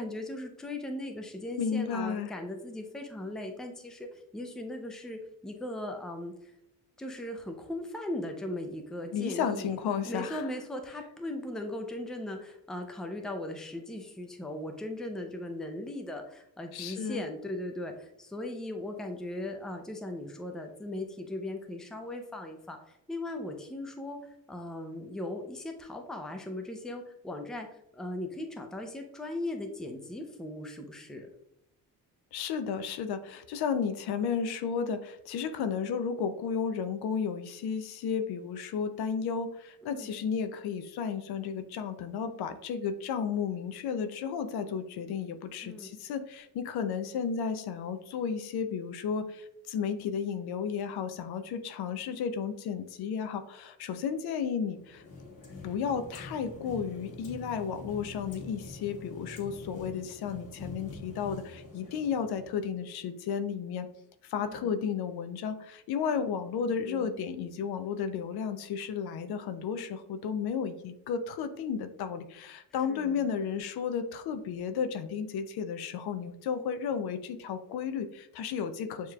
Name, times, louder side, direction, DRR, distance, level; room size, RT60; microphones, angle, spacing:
voice 1, 0.0-6.5 7.0-9.7 10.0-31.3 39.9-40.1 45.6-45.9 64.3-64.7 66.8-67.1 72.9-73.2, left 1 dB, ahead, 4 dB, 0.4 m, -38 dB
voice 2, 1.6-2.3 9.1-10.5 16.7-17.2 32.3-55.0 55.6-63.9 64.2-79.1, left 6 dB, 70° left, 10 dB, 0.5 m, -33 dB
sound 1, 54.7-63.0, left 2 dB, 50° left, 1.3 m, -46 dB
6.6 x 3.0 x 2.3 m, 0.78 s
cardioid pair, 110°, 40 cm